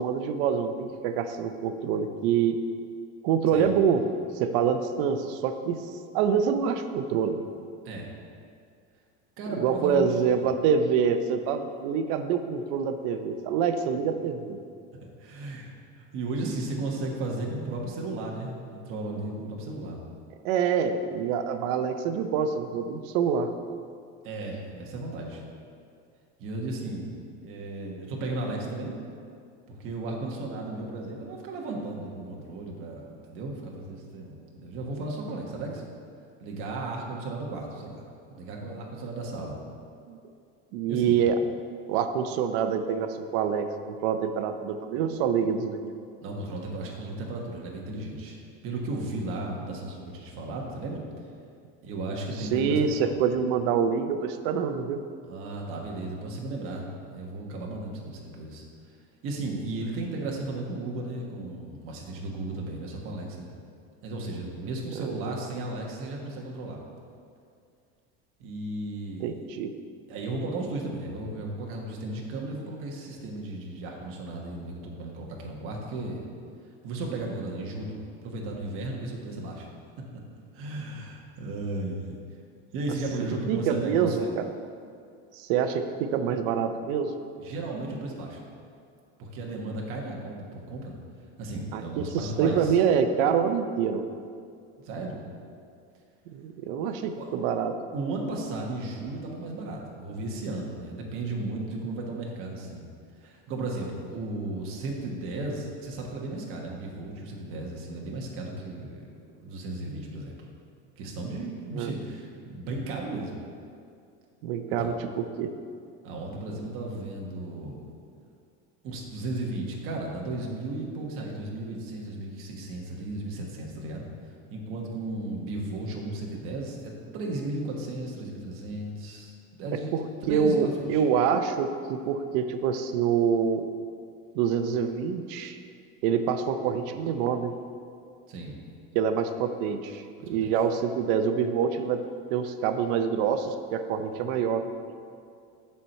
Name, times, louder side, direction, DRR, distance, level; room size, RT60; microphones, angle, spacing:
voice 1, 0.0-2.6 3.2-4.0 4.4-5.8 6.1-7.4 9.6-14.6 20.4-23.5 40.1-40.2 40.7-41.4 41.9-45.8 52.4-55.0 65.0-65.3 69.2-69.7 83.5-84.5 85.4-87.1 91.7-94.0 96.3-97.8 111.7-111.9 114.4-115.5 129.9-133.7 134.3-135.6 136.0-137.5 138.9-142.0 142.3-144.9, right 7 dB, 70° right, 8 dB, 0.7 m, -26 dB
voice 2, 9.4-10.5 15.0-20.0 24.2-25.4 26.4-27.2 27.4-29.0 29.7-35.8 36.4-38.1 38.3-39.6 40.9-41.3 46.2-51.0 51.8-53.2 55.2-58.6 59.2-63.6 64.0-66.8 68.4-69.3 70.1-76.2 76.8-79.7 80.5-82.2 82.7-84.4 87.4-88.4 89.2-90.9 91.4-92.8 94.8-95.2 96.8-97.3 97.9-102.9 103.2-109.1 109.4-110.4 111.0-113.3 114.8-115.0 116.0-117.8 118.8-124.0 124.5-129.3 129.6-131.0 138.3-138.6 140.2-140.5, right 2 dB, 45° right, -1 dB, 1.3 m, -35 dB
7.2 x 4.5 x 6.5 m, 2.3 s
cardioid pair, 150°, 30 cm